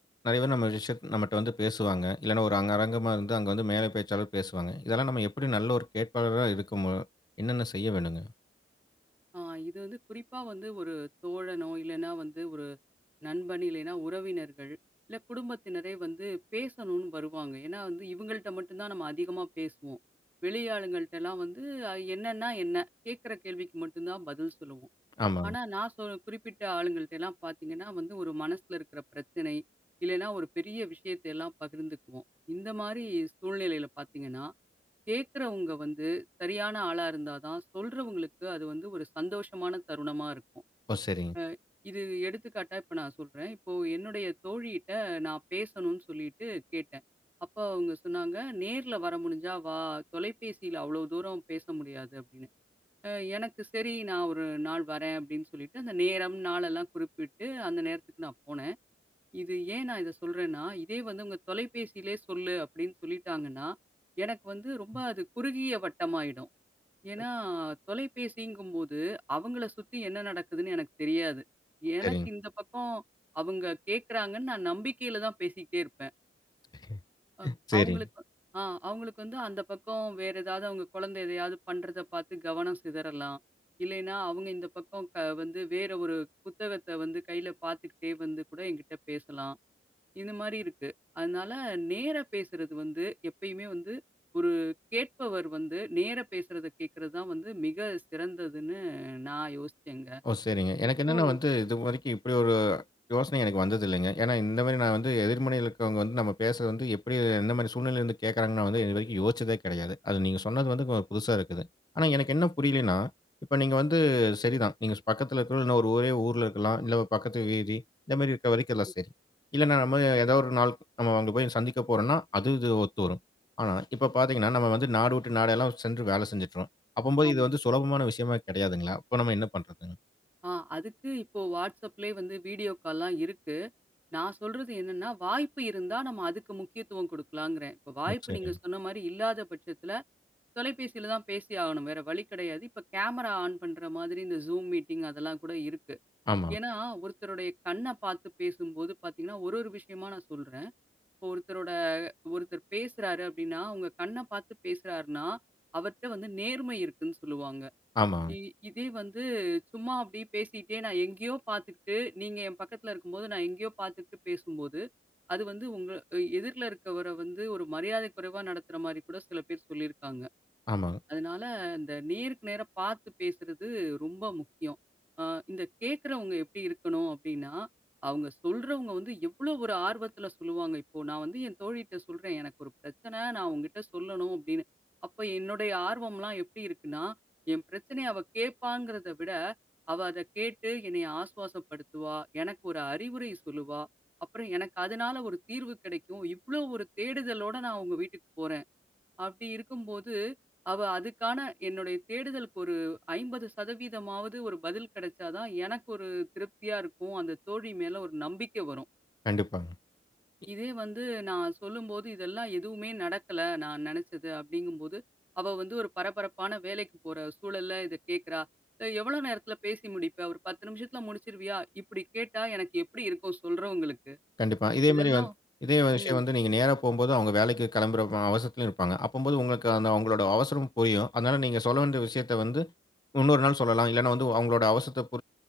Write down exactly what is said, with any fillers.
நெறைய பேர் நம்ம விஷயத் நம்மட்ட வந்து பேசுவாங்க. இல்லன்னா ஒரு அங்க அரங்கமா இருந்து அங்க வந்து மேலை பேச்சாளர் பேசுவாங்க. இதெல்லாம் நம்ம எப்படி நல்ல ஒரு கேட்பாளரா இருக்க மு என்னென்ன செய்ய வேணுங்க? ஆ இது வந்து குறிப்பா வந்து ஒரு தோழனோ, இல்லன்னா வந்து ஒரு நண்பன், இல்லைன்னா உறவினர்கள், இல்ல குடும்பத்தினரே வந்து பேசணும்னு வருவாங்க. ஏன்னா வந்து இவங்கள்ட்ட மட்டும் தான் நம்ம அதிகமா பேசுவோம். வெளி ஆளுங்கள்ட்டலாம் வந்து அ என்னன்னா என்ன? கேட்குற கேள்விக்கு மட்டும் தான் பதில் சொல்லுவோம். ஆமாங்க. ஆனா நான் சொ குறிப்பிட்ட ஆளுங்கள்ட்டலாம் பார்த்தீங்கன்னா வந்து ஒரு மனசுல இருக்கிற பிரச்சனை, இல்லைன்னா ஒரு பெரிய விஷயத்த எல்லாம் பகிர்ந்துக்குவோம். இந்த மாரி சூழ்நிலையில பார்த்தீங்கன்னா, கேட்கிறவங்க வந்து சரியான ஆளா இருந்தா தான், சொல்றவங்களுக்கு அது வந்து ஒரு சந்தோஷமான தருணமா இருக்கும். ஓ! சரிங்க. அ இது எடுத்துக்காட்டா இப்ப நான் சொல்றேன். இப்போ என்னுடைய தோழியிட்ட நான் பேசணும்னு சொல்லிட்டு கேட்டேன். அப்ப அவங்க சொன்னாங்க, "நேர்ல வர முடிஞ்சா வா, தொலைபேசியில அவ்வளோ தூரம் பேச முடியாது" அப்படின்னு. அ எனக்கு சரி நான் ஒரு நாள் வரேன் அப்படின்னு சொல்லிட்டு, அந்த நேரம், நாளெல்லாம் குறிப்பிட்டு அந்த நேரத்துக்கு நான் போனேன். இது ஏன் நான் இத சொல்றேன்னா, இதே வந்து உங்க தொலைபேசியிலே சொல்லு அப்படின்னு சொல்லிட்டாங்கன்னா, எனக்கு வந்து ரொம்ப அது குறுகிய வட்டமாயிடும். ஏன்னா, தொலைபேசிங்கும்போது அவங்கள சுத்தி என்ன நடக்குதுன்னு எனக்கு தெரியாது. எனக்கு சரிங்க. இந்த பக்கம் அவங்க கேட்குறாங்கன்னு நான் நம்பிக்கையில தான் பேசிக்கிட்டே இருப்பேன். அ சரிங்க. அவங்களுக்கு ஆ அவங்களுக்கு வந்து அந்த பக்கம் வேற ஏதாவது அவங்க குழந்தை எதையாவது பண்றத பார்த்து கவனம் சிதறலாம். இல்லைன்னா, அவங்க இந்த பக்கம் க வந்து வேற ஒரு புத்தகத்த வந்து கையில பார்த்துக்கிட்டே வந்து கூட என்கிட்ட பேசலாம். இந்த மாரி இருக்கு. அதனால நேரா பேசுறது வந்து எப்பயுமே வந்து ஒரு கேட்பவர் வந்து நேரா பேசுறத கேட்கறது தான் வந்து மிக சிறந்ததுன்னு நான் யோசிச்சேங்க. ஓ! சரிங்க. எனக்கு இப்போ என்னன்னா வந்து இதுவரைக்கும் இப்படி ஒரு யோசனை எனக்கு வந்ததில்லைங்க. ஏன்னா இந்த மாரி நான் வந்து எதிர்முனையில இருக்கவங்க வந்து நம்ம பேசுறது வந்து எப்படி எந்த மாரி சூழ்நிலையில இருந்து கேட்கறாங்கன்னு நான் வந்து இதுவரைக்கும் யோசிச்சதே கிடையாது. அது நீங்க சொன்னது வந்து கொஞ்சம் புதுசா இருக்குது. ஆனா எனக்கு என்ன புரியலைன்னா, இப்ப நீங்க வந்து சரிதான். நீங்க பக்கத்துல இருக்கிற இல்ல ஒரு ஒரே ஊர்ல இருக்கலாம். இல்ல பக்கத்து வீதி இந்த மாரி இருக்க வரைக்கும் எல்லாம் சரி. இல்ல நம்ம ஏதோ ஒரு நாள் நம்ம அங்க போய் சந்திக்க போறோம்னா, அது இது ஒத்து வரும். ஆனா இப்ப பார்த்தீங்கன்னா, நம்ம வந்து நாடு விட்டு நாடெல்லாம் சென்று வேலை செஞ்சுட்டுறோம். அப்பம்போது இது ஆமா. வந்து சுலபமான விஷயமா கிடையாதுங்களா? அப்ப நம்ம என்ன பண்றதுங்க? ஆ அதுக்கு இப்போ WhatsAppலயே வந்து வீடியோ கால்லாம் இருக்கு. நான் சொல்றது என்னன்னா, வாய்ப்பு இருந்தா நம்ம அதுக்கு முக்கியத்துவம் குடுக்கலாங்கிறேன். இப்ப ஓ! வாய்ப்பு நீங்க சரிங்க. சொன்ன மாரி இல்லாத பட்சத்தில தொலைபேசியில தான் பேசி ஆகணும். வேற வழி கிடையாது. இப்ப கேமரா ஆன் பண்ற மாதிரி இந்த Zoom மீட்டிங் அதெல்லாம் கூட இருக்கு. ஆமா. ஏன்னா, ஒருத்தருடைய கண்ண பார்த்து பேசும்போது பார்த்தீங்கன்னா, ஒரு ஒரு விஷயமா நான் சொல்றேன். இப்போ ஒருத்தரோட ஒருத்தர் பேசுறாரு அப்படின்னா, உங்க கண்ண பார்த்து பேசுறாருன்னா, அவர்ட்ட வந்து நேர்மை இருக்குன்னு சொல்லுவாங்க. ஆமா. இ இதே வந்து சும்மா அப்படி பேசிட்டே நான் எங்கேயோ பார்த்துக்கிட்டு, நீங்க என் பக்கத்துல இருக்கும்போது நான் எங்கேயோ பார்த்துக்கிட்டு பேசும்போது, அது வந்து உங்க எதிர்ல இருக்கவர வந்து ஒரு மரியாதை குறைவா நடத்துற மாரி கூட சில பேர் சொல்லியிருக்காங்க. ஆமாங்க. அதனால இந்த நேருக்கு நேரா பார்த்து பேசுறது ரொம்ப முக்கியம். அ இந்த கேட்கிறவங்க எப்படி இருக்கணும் அப்படின்னா, அவங்க சொல்றவங்க வந்து எவ்வளோ ஒரு ஆர்வத்தில சொல்லுவாங்க. இப்போ நான் வந்து என் தோழிட்ட சொல்றேன், "எனக்கு ஒரு பிரச்சனை, நான் உன்கிட்ட சொல்லணும்" அப்படின்னு. அப்ப என்னுடைய ஆர்வம்லாம் எப்படி இருக்குன்னா, என் பிரச்சனைய அவ கேட்பாங்கிறத விட, அவ அத கேட்டு என்னைய ஆசுவாசப்படுத்துவா, எனக்கு ஒரு அறிவுரை சொல்லுவா. அப்புறம் எனக்கு அதனால ஒரு தீர்வு கிடைக்கும். இவ்ளோ ஒரு தேடுதலோட நான் உங்க வீட்டுக்கு போறேன். அப்படி இருக்கும்போது, அவ அதுக்கான என்னுடைய தேடுதலுக்கு ஒரு ஐம்பது சதவீதம் ஒரு பதில் கிடைச்சா தான் எனக்கு ஒரு திருப்தியா இருக்கும். அந்த தோழி மேல ஒரு நம்பிக்கை வரும். கண்டிப்பாங்க. இதே வந்து நான் சொல்லும்போது, இதெல்லாம் எதுவுமே நடக்கல நான் நெனச்சது அப்படிங்கும்போது, அவ வந்து ஒரு பரபரப்பான வேலைக்கு போற சூழல்ல இத கேட்கிறா. "அ எவ்வளோ நேரத்தில பேசி முடிப்ப? ஒரு பத்து நிமிஷத்தில முடிச்சிருவியா?" இப்படி கேட்டா எனக்கு எப்படி இருக்கும் சொல்றவங்களுக்கு? கண்டிப்பா. இதே மாரி இதெல்லாம் வந்து இதே விஷயம் ம். வந்து நீங்க நேரா போம்போது அவங்க வேலைக்கு கிளம்புற அவசரத்திலும் இருப்பாங்க. அப்பம்போது உங்களுக்கு அந்த அவங்களோட அவசரம் புரியும். அதனால நீங்க சொல்ல வேண்டிய விஷயத்த வந்து இன்னொரு நாள் சொல்லலாம். இல்லன்னா வந்து அவங்களோட அவசரத்த புரி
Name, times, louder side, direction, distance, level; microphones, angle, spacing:
voice 1, 0.2-7.1 7.4-8.3 25.2-25.6 40.9-41.4 72.0-72.3 76.9-77.0 77.4-78.0 100.2-102.8 103.1-111.7 112.0-113.1 113.5-117.8 118.1-119.1 119.5-123.2 123.6-126.7 127.0-130.0 138.3-138.4 146.3-146.6 158.0-158.4 170.7-171.0 209.3-209.7 224.4-225.3 225.6-232.7 233.1-235.2, left 2 dB, 25° left, 0.6 m, -27 dB
voice 2, 9.3-12.8 13.2-14.8 15.1-20.0 20.4-24.9 25.4-29.6 30.0-34.5 35.1-40.4 41.3-41.6 41.8-47.0 47.6-52.5 53.0-58.8 59.3-63.8 64.2-66.5 67.0-71.4 71.8-73.0 73.3-76.1 77.4-78.1 78.5-83.4 83.8-89.6 90.2-94.0 94.3-100.2 101.1-101.4 118.8-118.9 127.2-127.5 130.4-133.7 134.1-140.0 140.6-146.0 146.5-150.7 151.2-155.4 155.7-157.7 158.3-164.9 165.3-170.3 171.1-174.8 175.2-177.7 178.0-184.6 185.0-187.2 187.5-189.5 189.9-193.9 194.3-198.1 198.4-198.6 199.2-200.4 200.7-208.8 210.5-215.0 215.4-218.5 218.8-224.2 224.9-225.3 225.9-226.2, right 1 dB, 10° right, 2.6 m, -35 dB
head